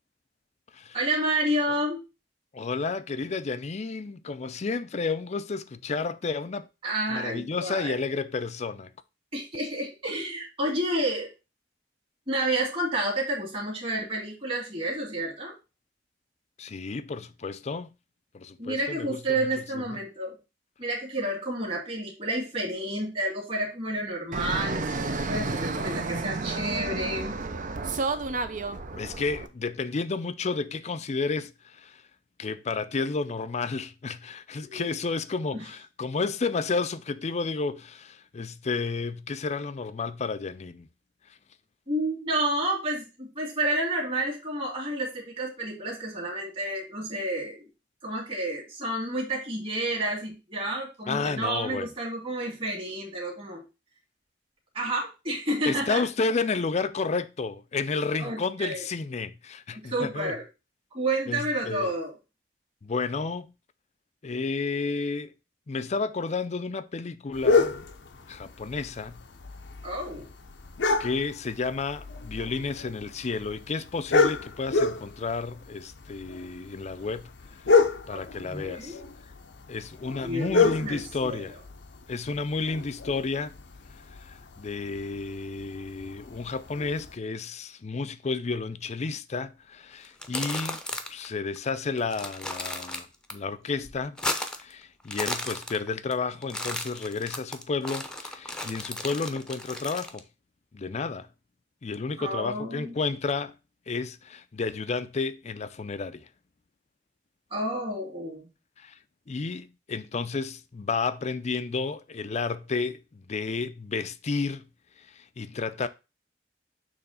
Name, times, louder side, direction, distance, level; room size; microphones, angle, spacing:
voice 1, 0.9-2.0 6.8-8.0 9.3-11.3 12.3-15.5 18.6-20.4 20.8-27.3 34.7-34.9 35.5-35.6 41.9-47.6 48.0-53.6 54.7-56.0 58.2-58.9 59.7-60.4 60.9-62.1 69.8-70.3 78.1-79.0 80.2-81.4 102.2-102.9 107.5-108.5, right 1 dB, 30° right, 2.1 m, -30 dB
voice 2, 2.5-6.7 7.1-8.9 16.6-17.9 18.3-19.4 19.9-20.0 28.9-32.0 32.4-40.9 51.1-51.9 55.6-60.3 61.3-61.9 62.8-63.5 64.2-65.3 65.7-67.9 68.3-69.2 71.0-77.3 78.1-79.0 79.7-81.6 82.1-83.5 84.1-90.8 91.1-94.2 94.6-100.2 100.7-101.3 101.8-103.5 103.9-106.3 108.8-109.0 109.3-114.6 115.0-115.9, left 4 dB, 40° left, 0.5 m, -31 dB
Fixed-wing aircraft airplane, 24.3-29.5, right 3 dB, 45° right, 0.6 m, -31 dB
sound 1, 67.3-87.2, left 4 dB, 85° left, 0.7 m, -30 dB
sound 2, 90.0-91.3 91.6-91.7 92.0-93.3 93.7-94.7 95.0-96.1 96.4-100.2, left 1 dB, 5° left, 0.7 m, -34 dB
6.8 x 3.2 x 5.4 m
head